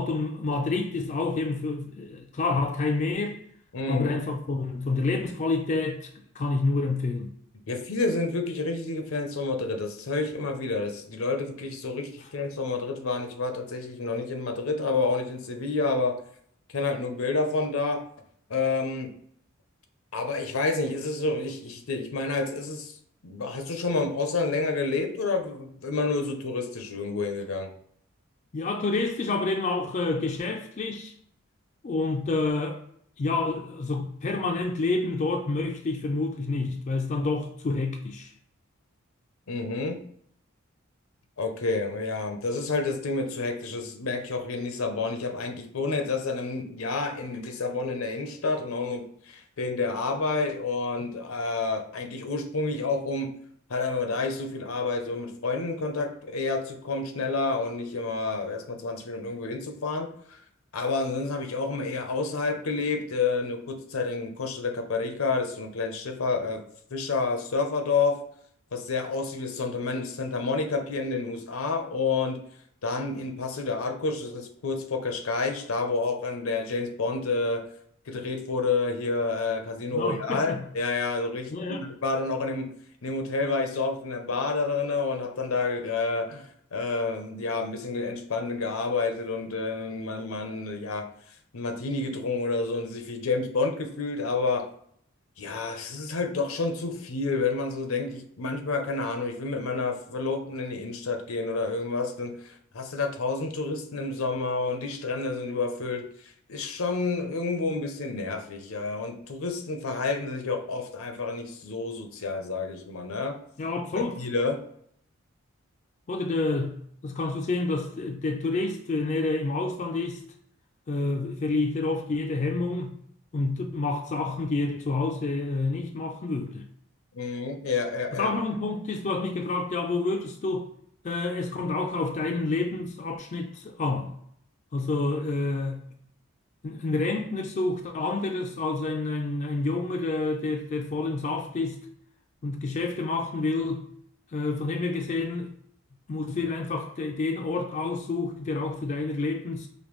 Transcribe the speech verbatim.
und Madrid ist auch eben für, klar, hat kein Meer, mhm. aber einfach von, von der Lebensqualität kann ich nur empfehlen. Ja, viele sind wirklich richtige Fans von Madrid, das höre ich immer wieder, dass die Leute wirklich so richtig Fans von Madrid waren. Ich war tatsächlich noch nicht in Madrid, aber auch nicht in Sevilla, aber kenne halt nur Bilder von da. Ähm, aber ich weiß nicht, ist es so, ich, ich, ich meine halt, ist es, hast du schon mal im Ausland länger gelebt oder immer nur so touristisch irgendwo hingegangen? Ja, touristisch, aber eben auch äh, geschäftlich und äh, ja, also permanent leben dort möchte ich vermutlich nicht, weil es dann doch zu hektisch. Mhm. Okay, ja, das ist halt das Ding mit zu hektisch, das merke ich auch hier in Lissabon. Ich habe eigentlich wohne jetzt erst seit einem Jahr in Lissabon in der Innenstadt und auch wegen der Arbeit und äh, eigentlich ursprünglich auch um halt aber da ich so viel Arbeit, so mit Freunden in Kontakt eher zu kommen, schneller und nicht immer erstmal zwanzig Minuten irgendwo hinzufahren. Aber ansonsten habe ich auch immer eher außerhalb gelebt, äh, eine kurze Zeit in Costa de Caparica, das ist so ein kleines Schiffer, äh, Fischer-Surferdorf, was sehr aussieht wie Santa Monica Pier in den U S A und dann in Paso de Arcos, das ist kurz vor Cascais, da wo auch in der James Bond äh, gedreht wurde, hier äh, Casino Royale. Ja, ja, so richtig. Ich war dann noch in dem, in dem Hotel, war ich so oft in der Bar da drin und habe dann da äh, äh, ja, ein bisschen entspannt gearbeitet und äh, man, man ja, einen Martini getrunken oder so und sich wie James Bond gefühlt, aber ja, es ist halt doch schon zu viel, wenn man so denkt, ich manchmal, keine Ahnung, ich will mit meiner Verlobten in die Innenstadt gehen oder irgendwas, dann hast du da tausend Touristen im Sommer und die Strände sind überfüllt. Ist schon irgendwo ein bisschen nervig, ja. Und Touristen verhalten sich auch oft einfach nicht so sozial, sage ich mal, ne? Ja, absolut. Viele. Oder der, das kannst du sehen, dass der Tourist, wenn er im Ausland ist, äh, verliert er oft jede Hemmung und macht Sachen, die er zu Hause äh, nicht machen würde. Mhm, ja, ja, Was auch ja. noch ein Punkt ist, du hast mich gefragt, ja, wo würdest du, äh, es kommt auch auf deinen Lebensabschnitt an. Also, äh, ein Rentner sucht anderes als ein, ein, ein Junger, der, der, der voll im Saft ist und Geschäfte machen will. Äh, von dem her gesehen, musst du dir einfach den Ort aussuchen, der auch zu deiner Lebens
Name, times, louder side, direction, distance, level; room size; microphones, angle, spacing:
voice 1, 0.0-3.4 3.9-6.1 6.4-7.3 28.5-31.1 31.8-32.8 33.2-38.3 79.9-80.6 81.5-81.9 113.6-114.2 116.1-116.8 117.0-120.2 120.9-123.0 123.3-126.7 128.1-130.7 131.0-134.1 134.7-135.8 136.6-141.8 142.4-143.9 144.3-145.5 146.1-149.7, left 3 dB, 35° left, 0.3 m, -28 dB
voice 2, 3.7-4.2 7.7-16.2 16.7-18.0 18.5-19.1 20.1-22.9 23.2-27.7 39.5-40.0 41.4-53.3 53.7-60.1 60.7-66.6 66.9-68.2 68.7-72.4 72.8-77.7 78.1-82.7 83.0-91.1 91.5-94.7 95.4-106.0 106.5-113.4 113.9-114.6 127.1-128.3, left 3 dB, 80° left, 0.6 m, -29 dB
5.1 x 2.1 x 3.1 m
head